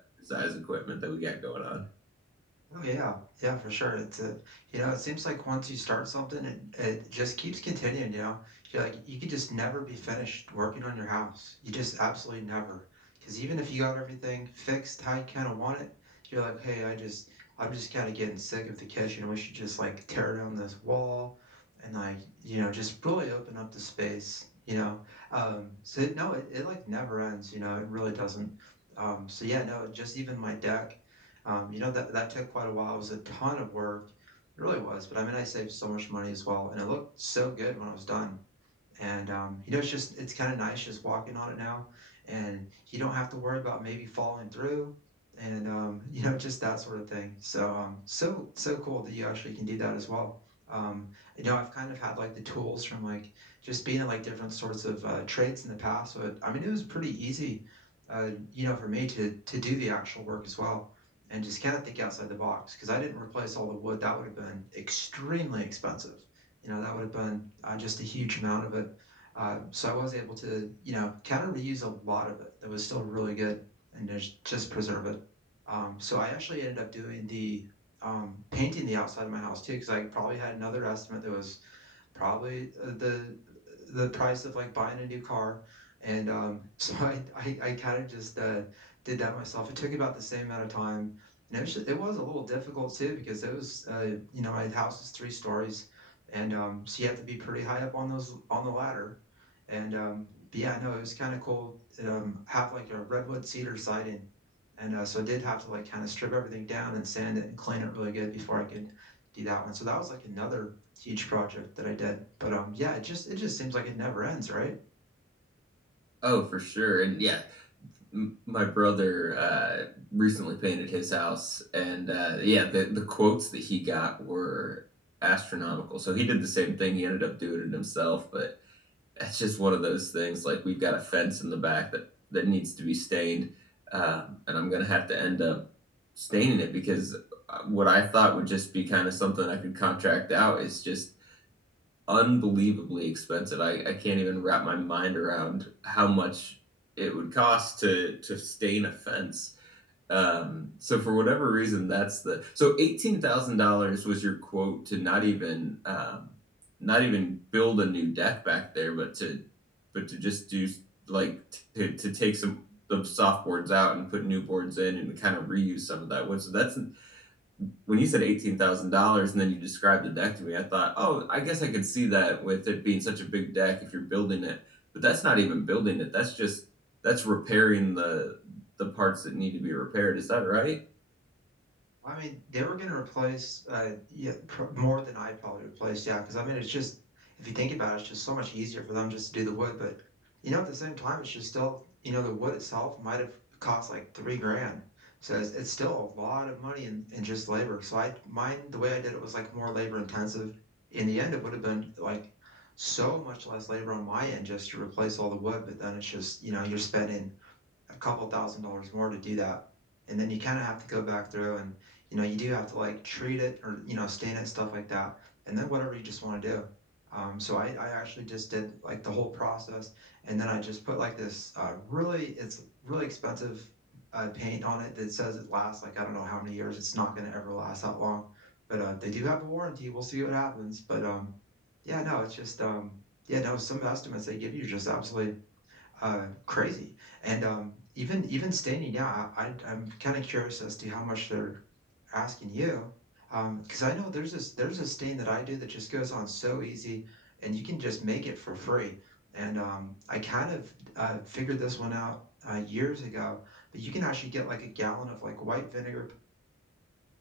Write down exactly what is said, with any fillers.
size equipment that we got going on. Oh yeah, yeah, for sure. It's a, you know, it seems like once you start something, it, it just keeps continuing. You know, you're like you could just never be finished working on your house. You just absolutely never. Because even if you got everything fixed how you kind of want it, you're like, hey, I just, I'm just kind of getting sick of the kitchen. We should just like tear down this wall, and like, you know, just really open up the space. You know, um, so it, no, it, it like never ends. You know, it really doesn't. Um, so yeah, no, just even my deck. Um, you know that that took quite a while. It was a ton of work. It really was. But I mean, I saved so much money as well, and it looked so good when I was done. And um, you know, it's just it's kind of nice just walking on it now, and you don't have to worry about maybe falling through, and um, you know, just that sort of thing. So um, so so cool that you actually can do that as well. Um, you know, I've kind of had like the tools from like just being in like different sorts of uh, trades in the past. So it, I mean, it was pretty easy, uh, you know, for me to to do the actual work as well and just kind of think outside the box because I didn't replace all the wood. That would have been extremely expensive. You know, that would have been uh, just a huge amount of it. Uh, so I was able to, you know, kind of reuse a lot of it that was still really good and just, just preserve it. Um, so I actually ended up doing the um, painting the outside of my house too because I probably had another estimate that was probably the the price of like buying a new car. And um, so I, I, I kind of just uh, did that myself. It took about the same amount of time. And it was, just, it was a little difficult too because it was, uh, you know, my house is three stories. And um, so you have to be pretty high up on those on the ladder. And um, yeah, no, it was kind of cool. Um, have like a redwood cedar siding. And uh, so I did have to like kind of strip everything down and sand it and clean it really good before I could do that one. So that was like another huge project that I did. But um, yeah, it just it just seems like it never ends, right? Oh, for sure. And yeah, m- my brother uh, recently painted his house, and uh, yeah, the the quotes that he got were astronomical. So he did the same thing. He ended up doing it himself, but it's just one of those things. Like we've got a fence in the back that that needs to be stained, um, and I'm gonna have to end up staining it because uh, what I thought would just be kind of something I could contract out is just unbelievably expensive. I, I can't even wrap my mind around how much it would cost to to stain a fence. Um, so for whatever reason, that's the so eighteen thousand dollars was your quote to not even um, not even build a new deck back there, but to but to just do like to, to take some the soft boards out and put new boards in and kind of reuse some of that wood. So that's when you said eighteen thousand dollars and then you described the deck to me, I thought, oh, I guess I could see that with it being such a big deck if you're building it. But that's not even building it. That's just that's repairing the the parts that need to be repaired. Is that right? I mean, they were going to replace uh, yeah, pr- more than I probably replaced, yeah. Because I mean, it's just if you think about it, it's just so much easier for them just to do the wood. But you know, at the same time, it's just still, you know, the wood itself might have cost like three grand. So it's, it's still a lot of money in, in just labor. So I mine the way I did it was like more labor intensive. In the end, it would have been like so much less labor on my end just to replace all the wood. But then it's just, you know, you're spending a couple thousand dollars more to do that. And then you kind of have to go back through and, you know, you do have to like treat it or, you know, stain it, stuff like that. And then whatever you just want to do. Um, so I, I actually just did like the whole process. And then I just put like this uh, really, it's really expensive uh, paint on it that says it lasts like, I don't know how many years. It's not going to ever last that long. But uh, they do have a warranty. We'll see what happens. But um, yeah, no, it's just, um, yeah, no, some estimates they give you are just absolutely uh, crazy. And um, even even staining, yeah, I, I'm kind of curious as to how much they're asking you, because um, I know there's this there's a stain that I do that just goes on so easy, and you can just make it for free. And um, I kind of uh, figured this one out uh, years ago, but you can actually get like a gallon of like white vinegar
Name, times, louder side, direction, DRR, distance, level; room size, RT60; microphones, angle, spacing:
voice 1, 0.3-1.8 116.2-117.6 118.1-124.8 125.2-128.5 129.2-132.0 132.3-133.4 133.9-135.6 136.2-137.2 137.5-141.0 142.1-146.5 147.0-149.8 150.1-156.2 156.8-159.4 159.9-160.8 161.1-161.3 161.7-162.6 162.9-167.3 167.6-174.6 174.9-176.6 177.0-180.8, right 1 dB, 20° right, 0 dB, 0.5 m, -28 dB
voice 2, 2.7-30.8 31.1-34.0 34.6-38.4 38.9-44.9 45.4-50.3 50.7-60.8 61.3-66.1 66.6-73.6 73.9-75.1 75.7-77.6 78.0-83.3 83.7-99.1 99.7-104.2 104.8-110.7 111.0-114.7 182.0-186.9 187.2-189.9 190.4-191.8 192.0-193.3 193.6-200.5 200.9-202.2 202.4-207.5 208.0-209.6 210.1-216.6 217.1-223.7 224.1-231.3 231.8-232.9 233.3-235.3 235.7-241.5 242.1-242.9 243.3-248.9 249.3-252.1 252.4-256.1, right 1 dB, 80° right, -1 dB, 1.2 m, -34 dB
2.4 x 2.4 x 2.4 m, 0.36 s
head